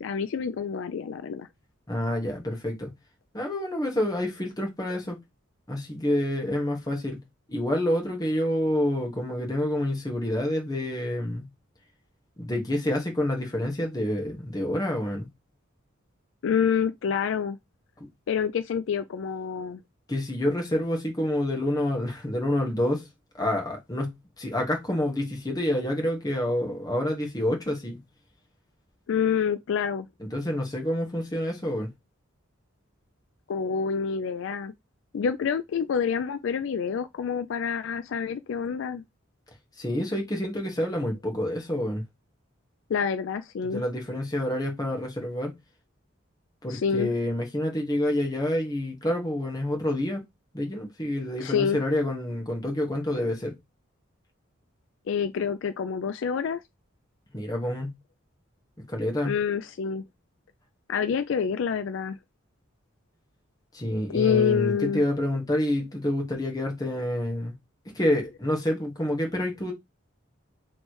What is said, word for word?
A mí sí me incomodaría, la verdad. Ah, ya, perfecto. Ah, bueno, pues eso, hay filtros para eso, así que es más fácil. Igual lo otro que yo como que tengo como inseguridades de, de qué se hace con las diferencias de, de hora, weón. Mm, claro. Pero ¿en qué sentido? Como... Que si yo reservo así como del uno al, del uno al dos, a- no, es- si, acá es como diecisiete y allá creo que a- ahora es dieciocho así. Mm, claro. Entonces no sé cómo funciona eso, weón. Uy, ni idea. Yo creo que podríamos ver videos como para saber qué onda. Sí, eso es que siento que se habla muy poco de eso, weón. La verdad, De sí. las diferencias horarias para reservar. Sí, Porque imagínate llegar allá y claro, pues bueno, es otro día de lleno. Si la diferencia sí. horaria con, con Tokio, ¿cuánto debe ser? Eh, creo que como doce horas. Mira, pues, escaleta. Mm, sí. Habría que ver, la verdad. Sí, Y ¿y qué te mm, iba a preguntar? ¿Y tú te gustaría quedarte? Es que, no sé, pues, como que, pero ¿y tú?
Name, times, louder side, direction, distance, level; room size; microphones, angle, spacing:
voice 1, 0.0-1.5 16.4-17.6 18.3-19.8 29.1-30.1 33.5-34.7 35.1-39.0 42.9-43.8 46.7-47.1 51.4-51.8 55.1-56.6 59.2-60.0 60.9-62.2 64.1-65.0, left 7 dB, 65° left, 0.3 m, -27 dB
voice 2, 1.9-2.9 3.3-5.2 5.7-7.2 7.5-11.5 12.4-15.3 20.1-23.0 23.4-28.0 30.3-31.9 39.8-42.0 43.6-45.5 46.6-50.2 50.5-53.5 57.3-57.9 58.9-59.3 63.7-67.5 67.9-69.7, left 1 dB, 20° left, 1.3 m, -28 dB
3.2 x 3.1 x 4.3 m
head